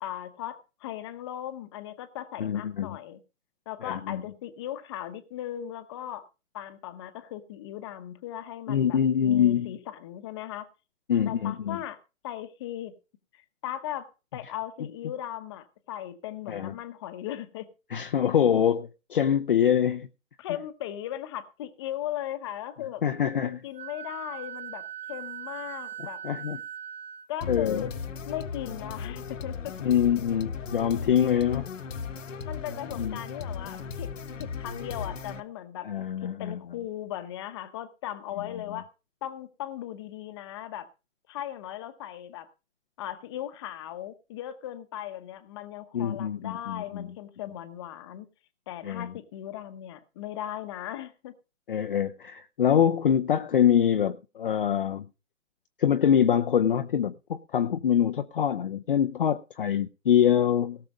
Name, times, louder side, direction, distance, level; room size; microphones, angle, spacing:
voice 1, 0.0-3.2 3.7-6.3 6.5-10.7 11.3-12.0 12.2-12.9 13.3-17.7 20.4-26.2 27.3-29.7 32.4-34.1 34.4-35.9 36.2-38.9 39.2-40.9 41.3-42.5 43.0-48.3 48.7-51.3, left 12 dB, 20° left, 1.0 m, -38 dB
voice 2, 2.4-3.0 3.8-4.2 8.7-9.7 11.1-11.8 16.5-16.7 17.9-20.1 23.0-23.6 26.2-26.6 27.5-27.8 29.8-31.7 33.0-33.2 35.8-36.6 45.9-47.1 48.8-49.1 51.7-55.1 55.8-60.8, left 9 dB, 40° left, 0.6 m, -24 dB
Wind instrument woodwind instrument, 23.8-27.3, right 10 dB, 35° right, 0.6 m, -40 dB
sound 1, 27.4-35.4, left 5 dB, 65° left, 1.3 m, -37 dB
18.0 x 6.7 x 5.2 m
hypercardioid pair, 155°, 40 cm